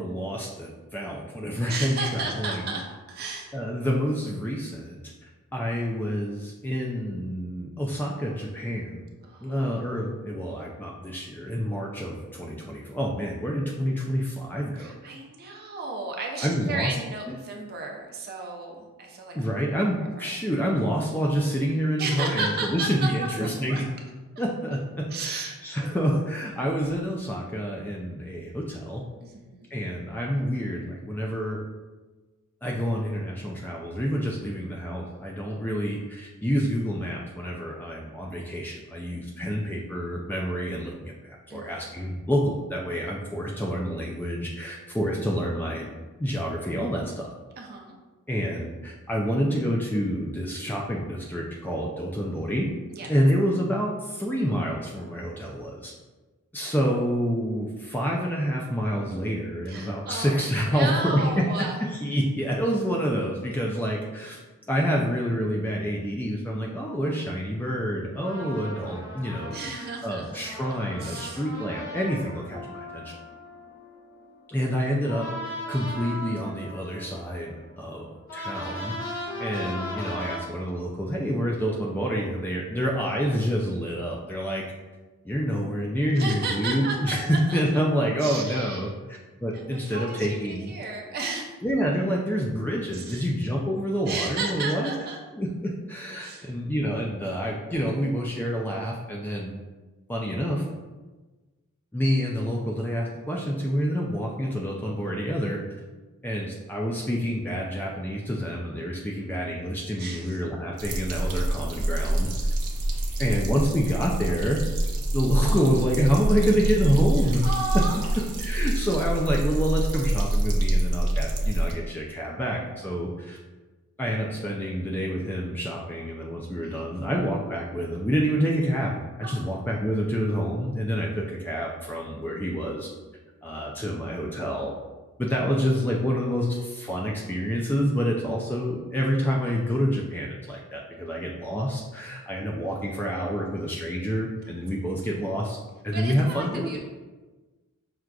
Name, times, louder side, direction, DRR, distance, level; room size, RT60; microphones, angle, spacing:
voice 1, 0.0-2.7 3.5-5.0 5.5-9.0 9.4-14.9 16.4-17.0 17.3-17.4 19.3-23.9 24.4-29.0 29.7-31.6 32.6-45.9 46.2-47.3 48.3-52.7 53.1-55.9 56.5-64.4 64.7-73.1 74.5-75.3 75.7-78.9 79.4-84.7 85.2-90.7 91.6-94.9 95.4-99.6 100.1-100.6 101.9-105.6 106.2-112.3 113.2-114.6 115.1-117.4 117.7-117.9 118.2-123.4 124.0-132.9 133.4-134.7 135.2-145.6 145.8-146.8, equal, 10° left, -2 dB, 0.3 m, -28 dB
voice 2, 1.7-2.8 3.1-3.5 9.2-9.7 14.8-19.4 20.2-20.3 22.0-23.1 23.7-23.8 25.1-25.5 29.2-29.7 41.5-41.7 47.6-48.0 52.9-53.1 59.7-61.8 69.5-70.4 71.0-71.4 79.3-79.5 86.1-87.6 88.2-88.9 89.5-91.5 92.9-93.2 94.1-95.2 96.2-96.5 110.0-110.4 117.4-118.0 126.6-126.9 129.2-129.4 145.9-146.8, right 3 dB, 45° right, 0 dB, 0.6 m, -33 dB
sound 1, 68.2-74.5 75.0-80.4, left 1 dB, 40° left, 1.1 m, -38 dB
sound 2, 110.8-121.7, right 1 dB, 90° right, 0.7 m, -25 dB
5.8 x 2.4 x 2.3 m, 1.2 s
head